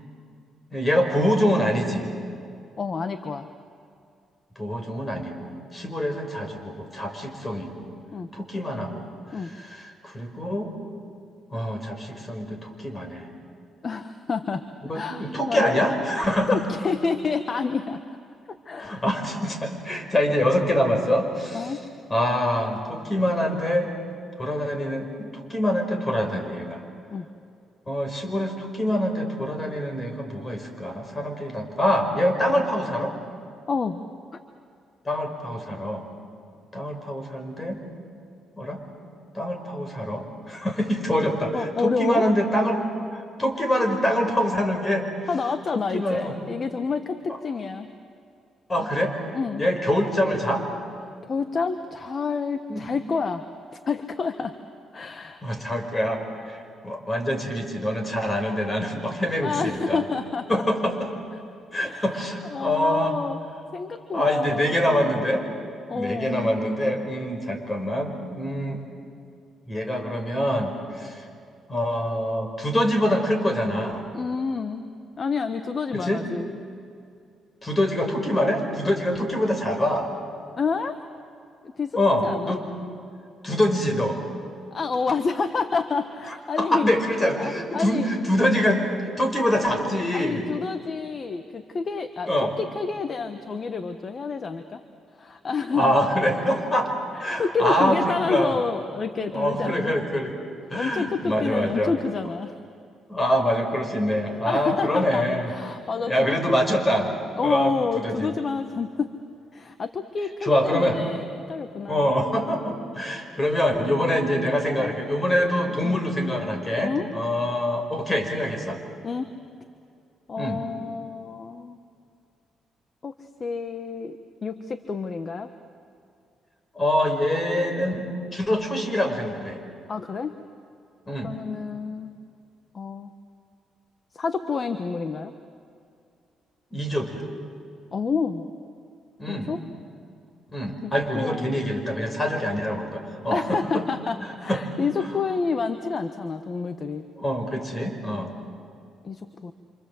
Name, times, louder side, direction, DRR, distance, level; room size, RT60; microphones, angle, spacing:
voice 1, 0.7-2.1 4.6-7.7 8.3-9.1 9.4-10.7 11.5-13.3 14.8-16.6 18.8-21.7 22.1-23.9 24.4-26.8 27.9-33.1 35.1-36.0 36.7-37.8 38.6-38.8 39.3-42.8 43.1-45.1 45.9-46.3 47.3-47.4 48.7-49.2 49.6-50.7 52.7-52.8 55.4-56.6 56.8-60.0 60.5-61.1 61.7-63.2 64.1-65.5 65.9-68.8 69.7-71.2 71.7-74.1 75.9-76.2 77.6-80.1 81.9-82.6 83.4-84.2 86.6-88.8 89.2-90.4 92.3-92.5 95.7-96.9 97.2-98.6 99.3-100.4 100.7-101.9 103.1-105.5 106.0-107.1 107.4-108.3 110.4-111.0 111.9-118.8 120.4-120.6 126.8-129.6 131.1-131.4 136.7-137.2 139.2-139.5 140.5-143.8 144.5-144.6 145.0-145.2 147.2-148.3, equal, 20° left, 5 dB, 5.3 m, -25 dB
voice 2, 2.8-3.5 8.1-8.3 9.3-9.5 13.8-14.6 14.9-15.9 16.5-18.2 18.6-19.0 21.5-21.8 27.1-27.3 33.7-34.0 41.5-42.3 45.3-47.9 49.3-49.6 51.2-53.4 53.7-54.5 54.9-55.4 59.4-60.6 61.7-62.0 62.4-63.4 63.7-65.1 65.9-66.6 74.1-74.8 75.2-76.5 80.6-81.0 81.6-82.6 84.7-86.9 87.4-88.1 90.1-94.8 95.2-96.0 97.4-99.9 100.7-102.6 104.4-106.6 107.4-109.1 109.5-112.1 114.1-114.2 114.8-115.0 115.3-115.4 115.6-116.0 116.7-117.1 119.0-119.3 120.3-121.8 123.0-123.1 123.4-125.5 129.9-130.4 131.2-132.1 132.7-133.1 134.1-135.3 137.9-138.5 139.3-139.6 140.8-141.5 143.3-147.0 149.0-149.5, left 5 dB, 40° left, 9 dB, 1.2 m, -29 dB
28.0 x 27.0 x 7.8 m, 2.4 s
cardioid pair, 90°, 0 cm